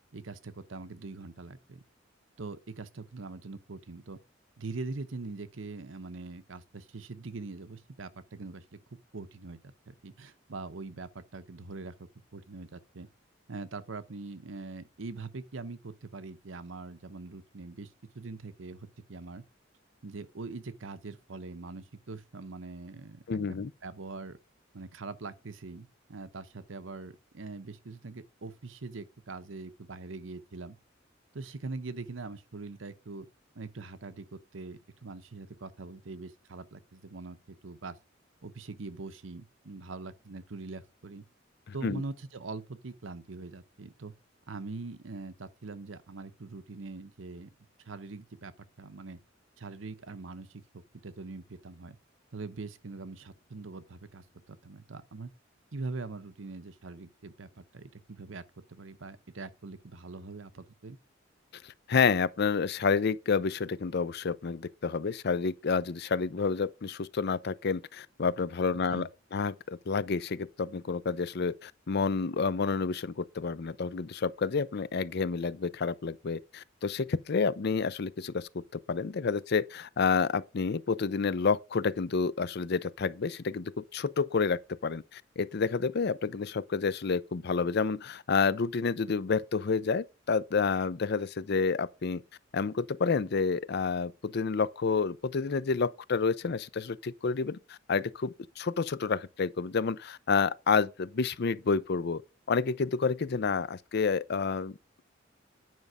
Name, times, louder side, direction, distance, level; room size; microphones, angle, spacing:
voice 1, 0.1-1.8 2.4-4.2 4.6-8.6 9.1-13.1 13.5-19.4 20.0-24.4 24.7-30.8 31.3-33.3 33.5-38.0 38.4-41.2 41.7-44.1 44.5-47.5 47.8-49.2 49.6-50.6 51.0-52.0 52.3-55.3 55.7-58.4 58.7-61.0 68.9-69.1, right 3 dB, 90° right, 0.9 m, -42 dB
voice 2, 23.3-23.7 41.8-42.0 61.6-92.2 92.5-97.6 97.9-102.2 102.5-104.7, left 5 dB, 60° left, 0.5 m, -29 dB
9.5 x 5.3 x 4.8 m
head